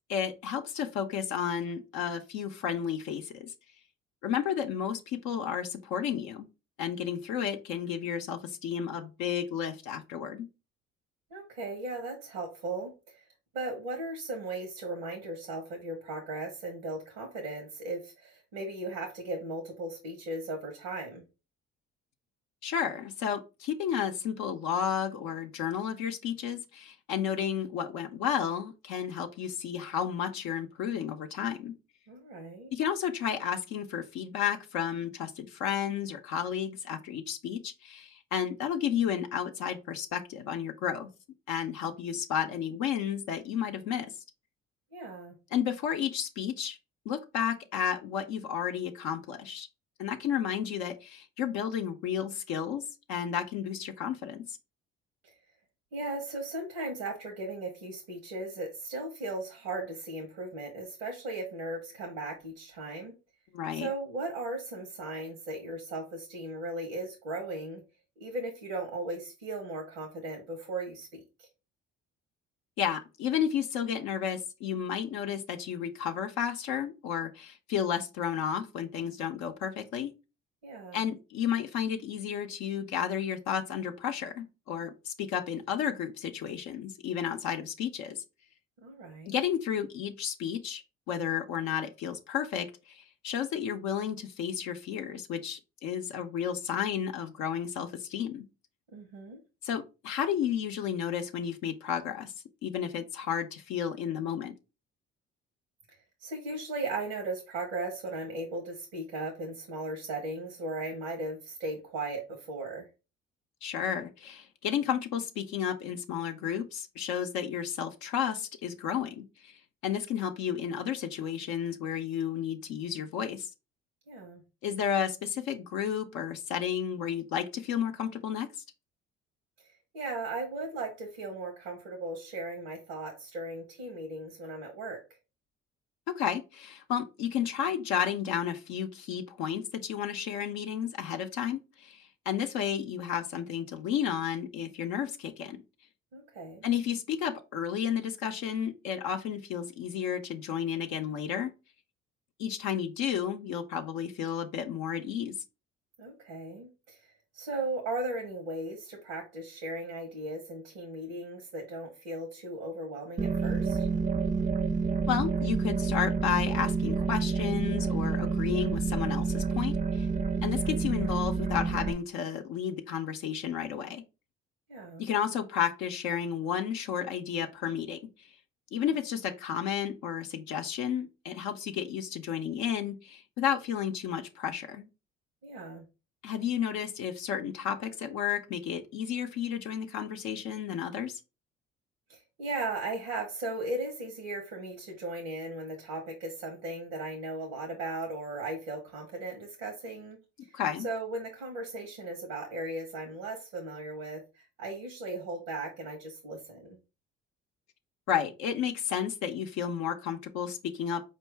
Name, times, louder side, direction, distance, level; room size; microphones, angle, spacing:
voice 1, 0.1-3.5 4.2-6.5 6.8-10.5 22.6-31.8 32.7-41.1 41.5-44.1 45.5-46.8 47.1-49.7 50.0-54.6 63.5-63.9 72.8-80.1 80.9-88.2 89.3-90.8 91.1-98.5 99.6-102.3 102.6-104.5 113.6-123.5 124.6-128.5 136.1-145.6 146.6-151.5 152.4-155.4 165.1-170.1 170.4-174.0 175.0-178.3 178.7-184.9 186.2-191.2 200.5-200.9 208.1-211.1, left 9 dB, 70° left, 0.6 m, -32 dB
voice 2, 11.3-13.3 13.5-21.2 32.1-32.7 44.9-45.3 55.2-55.3 55.9-63.1 63.7-67.8 68.2-71.5 80.6-81.1 88.8-89.3 98.9-99.4 106.2-112.9 124.1-124.4 129.6-135.0 146.1-146.6 156.0-163.9 174.7-175.0 178.8-178.9 185.4-185.8 192.1-206.8, right 2 dB, 85° right, 1.0 m, -37 dB
sound 1, 163.2-171.9, right 5 dB, 30° right, 0.5 m, -29 dB
4.4 x 2.6 x 3.2 m
hypercardioid pair, 60°, 29 cm